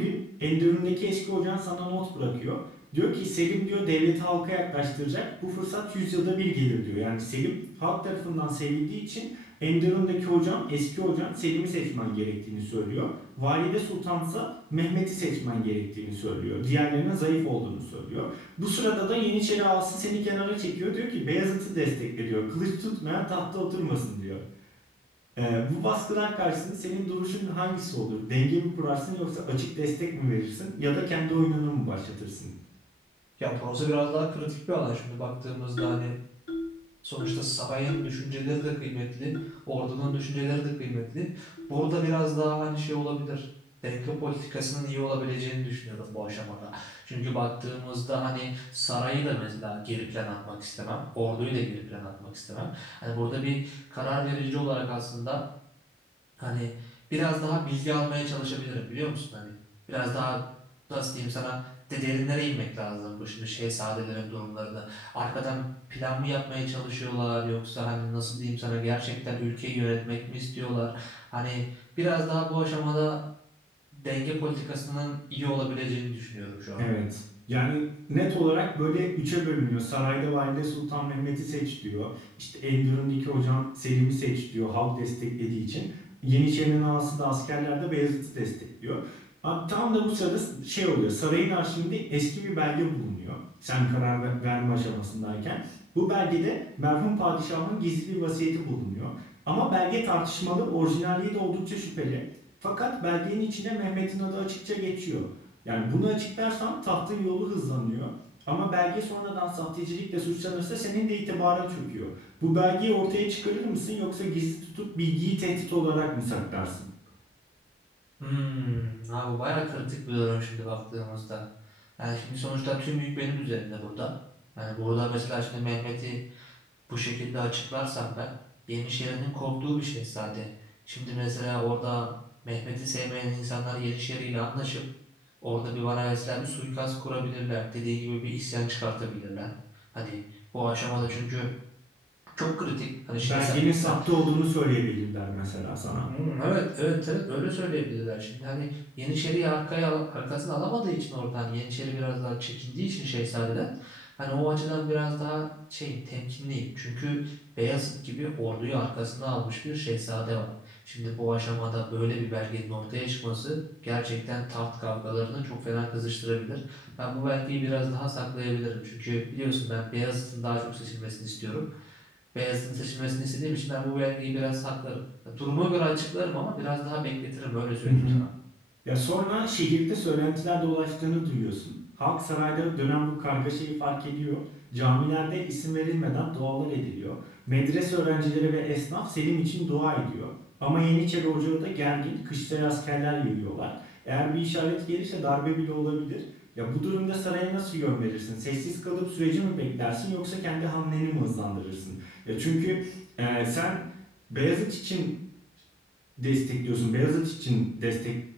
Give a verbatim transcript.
Endüründeki eski hocan sana not bırakıyor. Diyor ki Selim diyor devleti halka yaklaştıracak. Bu fırsat yüz yılda bir gelir diyor. Yani Selim halk tarafından sevildiği için Endüründeki hocam, eski hocam Selim'i seçmen gerektiğini söylüyor. Valide Sultansa Mehmet'i seçmen gerektiğini söylüyor. Diğerlerinin zayıf olduğunu söylüyor. Bu sırada da Yeniçeri ağası seni kenara çekiyor. Diyor ki Beyazıt'ı destekle diyor. Kılıç tutmayan tahta oturmasın diyor. Ee, bu baskılar karşısında senin duruşun hangisi olur? Denge mi kurarsın yoksa açık destek mi verirsin? Ya da kendi oyununu mu başlatırsın? Ya Bronze biraz daha kritik bir alan şimdi baktığımızda hani sonuçta sarayın düşünceleri de kıymetli, ordunun düşünceleri de kıymetli. Burada biraz daha hani şey olabilir, denge politikasının iyi olabileceğini düşünüyorum bu aşamada. Çünkü baktığımızda hani sarayı da mesela geri plan atmak istemem, orduyu da geri plan atmak istemem. Hani burada bir karar verici olarak aslında hani biraz daha bilgi almaya çalışabilirim biliyor musun? Hani biraz daha nasıl diyeyim sana, derinlere inmek lazım bu şimdi şehzadelerin durumlarını. Arkadan plan mı yapmaya çalışıyorlar yoksa hani nasıl diyeyim sana gerçekten ülkeyi yönetmek mi istiyorlar? Hani biraz daha bu aşamada denge politikasının iyi olabileceğini düşünüyorum şu an. Evet. Yani net olarak böyle üçe bölünüyor. Sarayda Valide Sultan Mehmet'i seç diyor. İşte Endüründeki hocam Selim'i seç diyor halk desteklediği için. Yeniçerinin ağası da askerler de Beyazıt'ı destekliyor. Abi tam da bu sırada şey oluyor, sarayın arşivinde eski bir belge bulunuyor. Sen karar verme aşamasındayken. Bu belgede merhum padişahın gizli bir vasiyeti bulunuyor. Ama belge tartışmalı, orijinalliği de oldukça şüpheli. Fakat belgenin içine Mehmet'in adı açıkça geçiyor. Yani bunu açıklarsan tahtın yolu hızlanıyor. Ama belge sonradan sahtecilikle suçlanırsa senin de itibarın çöküyor. Bu belgeyi ortaya çıkarır mısın yoksa gizli tutup bilgiyi tehdit olarak mı saklarsın? Hmm, abi bayağı kritik bir durum şimdi baktığımızda. Yani şimdi sonuçta tüm yük benim üzerimde burada. Yani burada mesela şimdi Mehmet'i bu şekilde açıklarsam ben, Yeniçeri'nin korktuğu bir şehzade. Şimdi mesela orada Mehmet'i sevmeyen insanlar Yeniçeri ile anlaşıp orada bir varayesler bir suikast kurabilirler. Dediği gibi bir isyan çıkartabilirler. Hani bu aşamada çünkü çok kritik. Hani belgenin sahte olduğunu söyleyebilirler mesela sana. Hmm, evet, evet, evet öyle söyleyebilirler. Şimdi hani Yeniçeri'yi arkaya arkasına alamadığı için oradan Yeniçeri biraz daha çekindiği için şehzadeden hani o açıdan biraz daha şey temkinliyim. Çünkü Beyazıt gibi orduyu arkasına almış bir şehzade var. Şimdi bu aşamada böyle bir belgenin ortaya çıkması gerçekten taht kavgalarını çok fena kızıştırabilir. Ben bu belgeyi biraz daha saklayabilirim. Çünkü biliyorsun ben Beyazıt'ın daha çok seçilmesini istiyorum. Beyazıt'ın seçilmesini istediğim için ben bu belgeyi biraz saklarım. Duruma göre açıklarım ama biraz daha bekletirim öyle söyleyeyim sana. Ya sonra şehirde söylentiler dolaştığını duyuyorsun. Halk sarayda dönen bu kargaşayı fark ediyor. Camilerde isim verilmeden dualar ediliyor. Medrese öğrencileri ve esnaf Selim için dua ediyor. Ama Yeniçeri ocağı da gergin, kışlaya askerler yürüyorlar. Eğer bir işaret gelirse darbe bile olabilir. Ya bu durumda saraya nasıl yön verirsin? Sessiz kalıp süreci mi beklersin yoksa kendi hamleni mi hızlandırırsın? Ya çünkü e, sen Beyazıt için destekliyorsun, Beyazıt için destek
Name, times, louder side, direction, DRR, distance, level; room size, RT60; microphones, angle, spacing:
voice 1, 0.0-2.6 2.9-13.1 13.4-24.4 25.4-32.5 60.2-60.3 76.8-77.2 77.5-102.2 102.6-105.3 105.6-108.1 108.5-116.8 141.1-141.2 143.2-146.1 177.8-178.2 178.8-184.4 184.7-190.3 190.6-196.2 196.6-203.8 204.3-205.1 206.2-208.1, right 1 dB, 55° right, -4 dB, 1.1 m, -28 dB
voice 2, 33.4-36.1 37.0-43.5 43.8-55.4 56.4-59.5 59.9-60.4 60.9-65.6 65.9-73.2 73.9-76.8 118.2-121.4 121.7-124.1 124.6-126.6 126.9-128.3 128.7-130.5 130.9-132.1 132.4-134.8 135.4-139.5 139.9-141.5 142.4-144.1 146.0-163.6 163.8-172.1 172.3-175.0 175.3-178.3, right 1 dB, 15° right, -8 dB, 0.5 m, -31 dB
sound 1, 35.8-36.1 36.5-36.8 37.2-37.5 37.9-38.2 38.6-38.7 39.3-39.5 40.1-40.2 40.8-40.9 41.6-41.7, left 1 dB, 60° left, 0.6 m, -34 dB
2.6 x 2.2 x 2.9 m, 0.64 s
head